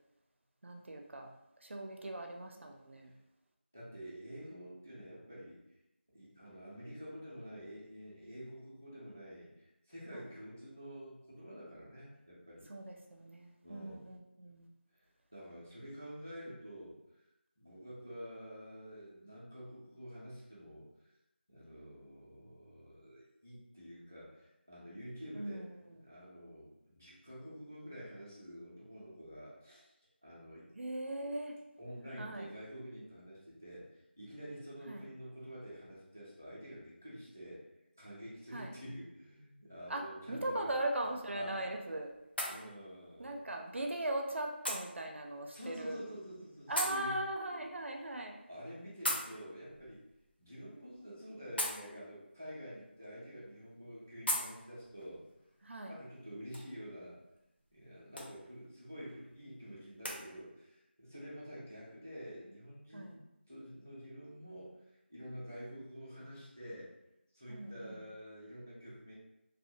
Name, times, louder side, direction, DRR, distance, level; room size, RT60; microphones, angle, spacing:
voice 1, 0.6-1.3 1.6-3.1 10.1-10.3 12.7-14.7 25.3-25.7 30.8-31.6 32.2-32.5 34.9-35.0 38.5-38.7 39.9-42.1 43.2-46.0 46.7-48.4 55.6-55.9 62.9-63.2 67.5-68.0, right 1 dB, 85° right, 2 dB, 0.4 m, -39 dB
voice 2, 3.7-5.6 6.1-12.7 13.6-14.1 14.9-15.0 15.3-16.9 17.6-20.8 21.5-25.6 26.1-29.9 30.2-30.7 31.8-33.9 34.2-37.6 38.0-40.7 41.3-41.8 42.4-43.3 45.5-47.2 48.5-50.0 50.4-55.2 55.8-57.2 57.7-63.2 63.5-64.7 65.1-66.9 67.3-69.1, equal, 15° right, -8 dB, 0.3 m, -48 dB
sound 1, 40.7-60.2, left 1 dB, 65° left, 0.7 m, -44 dB
2.6 x 2.0 x 2.5 m, 0.89 s
figure-of-eight pair, 180°, 6 cm